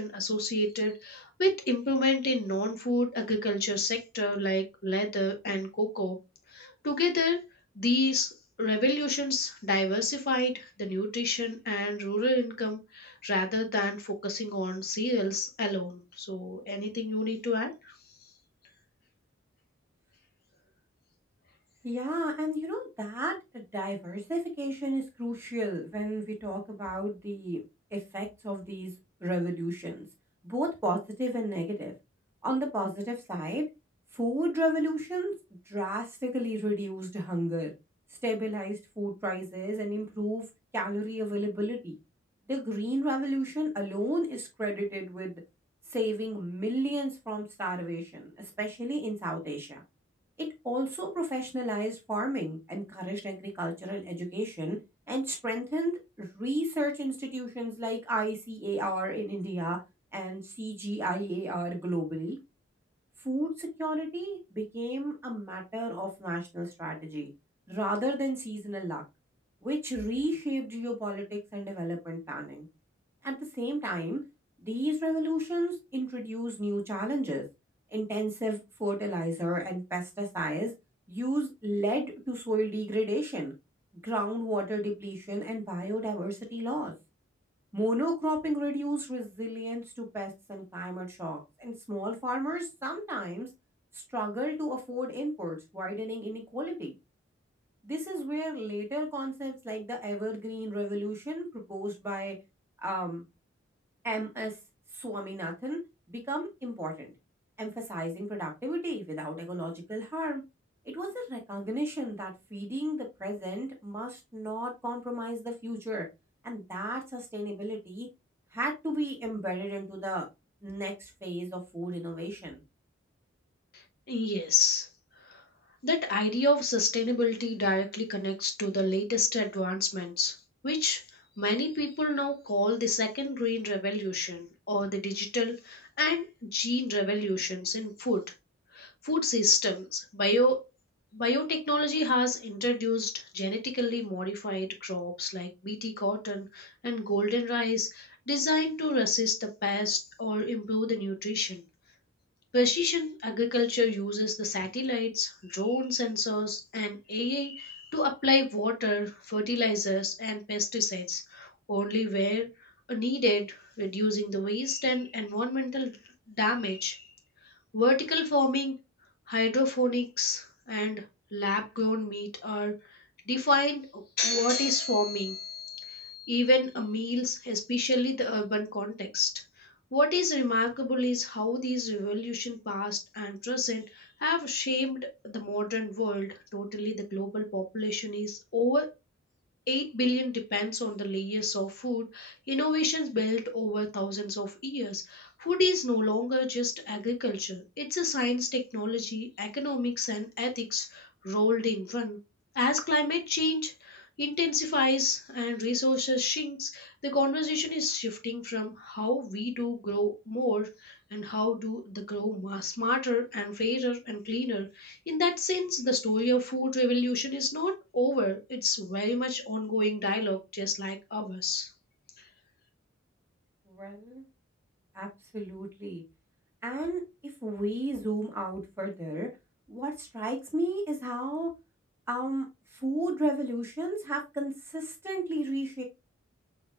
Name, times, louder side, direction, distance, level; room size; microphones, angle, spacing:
voice 1, 0.0-6.2 6.5-7.4 7.8-8.3 8.6-17.9 124.1-124.9 125.2-125.4 125.8-130.4 130.6-131.0 131.4-138.2 138.7-140.6 141.1-151.6 152.5-166.0 166.3-167.1 167.7-168.7 169.3-171.0 171.3-172.7 173.3-188.9 189.7-202.2 202.5-221.7, left 2 dB, 50° left, 1.0 m, -29 dB
voice 2, 21.8-27.6 27.9-28.9 29.2-30.1 30.4-31.9 32.4-33.7 34.1-35.3 35.7-37.7 38.2-40.4 40.7-42.0 42.5-45.4 45.9-49.8 50.4-54.8 55.1-59.8 60.1-62.4 63.2-67.3 67.7-69.0 69.6-72.7 73.2-74.2 74.6-77.4 77.9-80.7 81.1-83.5 84.0-86.9 87.7-93.5 93.9-97.0 97.8-102.3 102.8-103.2 104.0-104.6 104.9-105.8 106.1-107.1 107.6-110.4 110.8-116.0 116.4-118.1 118.5-120.3 120.6-122.6 223.7-224.2 224.9-225.1 225.3-226.0 226.6-227.0 227.4-229.3 229.7-231.5 232.1-232.5 232.7-235.8, right 1 dB, 15° right, 1.4 m, -33 dB
5.9 x 4.0 x 2.2 m
head